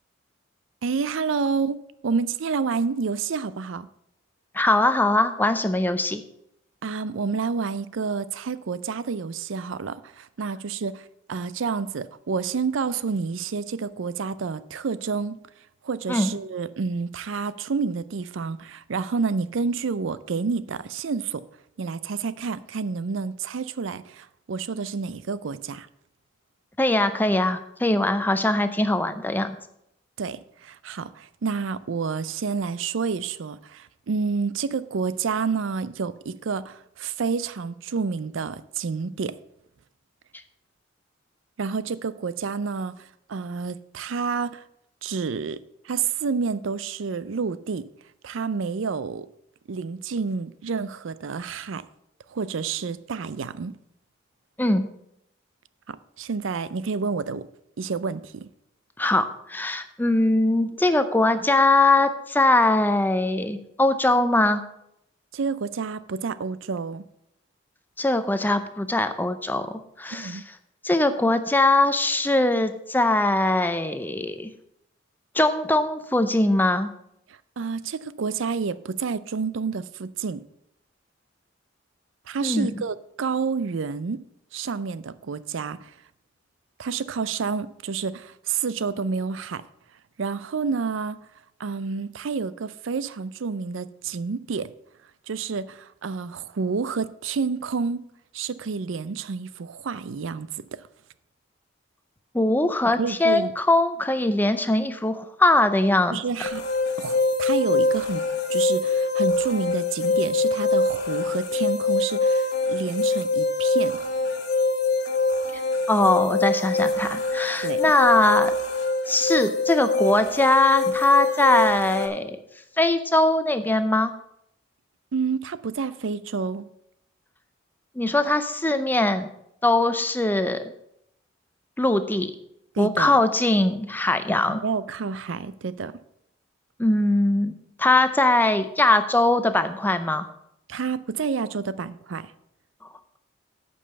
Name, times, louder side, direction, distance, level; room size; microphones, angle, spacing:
voice 1, 0.8-3.9 6.8-15.4 15.8-21.5 21.8-25.9 30.2-39.4 41.6-44.6 45.0-47.9 48.2-49.3 49.7-51.8 52.3-53.8 55.9-57.5 57.8-58.5 65.3-67.0 70.1-70.4 77.6-80.4 82.3-84.2 84.5-85.9 86.8-89.6 90.2-91.2 91.6-94.7 95.3-98.0 98.3-100.8 103.0-103.5 106.1-106.6 107.0-108.2 108.5-114.0 117.6-117.8 125.1-126.7 132.7-133.2 134.6-136.0 140.7-142.3, right 5 dB, 70° right, 0.5 m, -29 dB
voice 2, 4.5-6.2 16.1-16.3 26.8-29.6 54.6-54.9 59.0-64.6 68.0-70.4 70.8-74.5 75.3-76.9 82.4-82.7 102.3-106.2 115.9-118.5 119.1-122.4 122.8-124.1 128.0-129.3 129.6-130.6 131.8-132.3 132.8-134.6 136.8-140.3, left 2 dB, 10° left, 0.6 m, -21 dB
sound 1, 106.4-122.1, left 3 dB, 55° left, 1.3 m, -24 dB
8.5 x 5.4 x 6.8 m
head